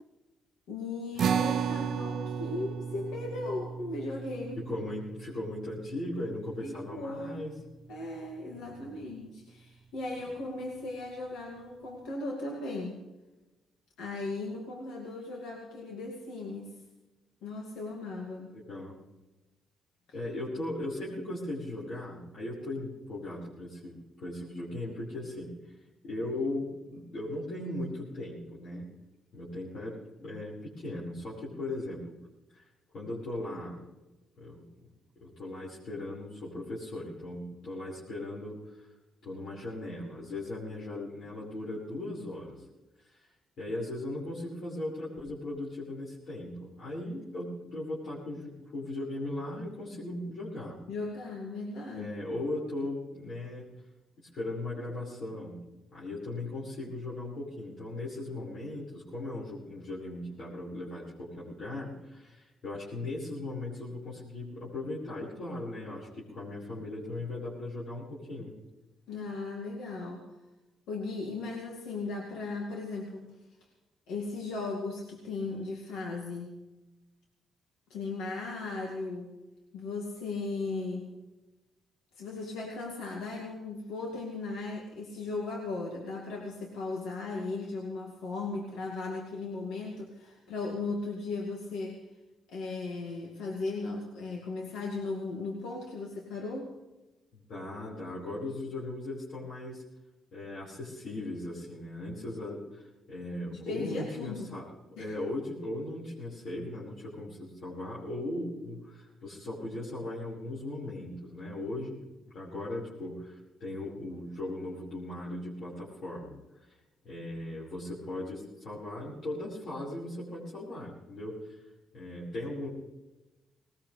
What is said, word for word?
E o acabou que se perdeu o videogame. Ficou muito, ficou muito antigo, aí não compensava Ficou. mais. É, exatamente. E aí eu comecei a jogar no computador também. Aí no computador eu jogava aquele The Sims. Nossa, eu amava. Legal. É, eu tô, eu sempre gostei de jogar, aí eu tô empolgado por esse, por esse videogame, porque assim, eu, eu não tenho muito tempo, né? Meu tempo é, é pequeno. Só que, por exemplo, quando eu tô lá, eu, eu tô lá esperando, sou professor, então tô lá esperando, tô numa janela. Às vezes a minha janela dura duas horas. E aí, às vezes, eu não consigo fazer outra coisa produtiva nesse tempo. Aí eu, eu vou estar com, o com o videogame lá e consigo jogar. Jogar, verdade. É, ou eu tô, né, esperando uma gravação. Aí eu também consigo jogar um pouquinho. Então, nesses momentos, como é um, jo- um videogame que dá para levar de qualquer lugar, eu acho que nesses momentos eu vou conseguir aproveitar. E claro, né, eu acho que com a minha família também vai dar para jogar um pouquinho. Ah, legal. O Gui, mas assim, dá pra, por exemplo, esses jogos que tem de fase, que nem Mario, você, se você estiver cansado, ah, eu não vou terminar esse jogo agora, dá pra você pausar ele de alguma forma e travar naquele momento, para no outro dia você é, fazer, no- é, começar de novo no ponto que você parou? Dá, dá. Agora os videogames eles estão mais é, acessíveis, assim, né? Antes a- é, Te ou não perdia tinha tudo. sa- é, ou, de- ou não tinha save, né? Não tinha como você salvar, ou você só podia salvar em alguns momentos, né? Hoje, agora, tipo, tem o, o jogo novo do Mario de plataforma. É, você pode salvar em todas as fases, você pode salvar, entendeu? É, tem algum.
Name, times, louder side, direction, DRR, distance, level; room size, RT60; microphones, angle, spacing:
voice 1, 0.7-4.6 6.6-7.5 7.9-13.0 14.0-16.8 17.4-18.6 50.9-52.2 69.1-70.3 70.9-73.4 74.1-76.6 77.9-79.3 79.7-81.1 82.1-92.0 92.5-96.8 103.5-104.6 105.0-105.1, left 3 dB, 85° left, -1 dB, 2.4 m, -37 dB
sound 1, 1.2-7.8, right 7 dB, 65° right, 0.6 m, -35 dB
voice 2, 4.6-7.5 8.6-9.0 18.5-18.9 20.1-25.5 26.0-28.9 29.3-29.9 30.2-32.2 32.5-32.7 32.9-33.8 34.4-34.7 35.2-38.9 39.2-42.7 43.0-43.3 43.6-50.8 51.9-53.7 54.2-55.6 55.9-68.5 97.3-99.8 100.3-111.9 112.3-116.4 116.7-116.8 117.0-121.6 121.9-122.7, left 1 dB, 65° left, -7 dB, 5.1 m, -38 dB
20.0 x 19.5 x 3.4 m, 1.1 s
cardioid pair, 90°, 0 cm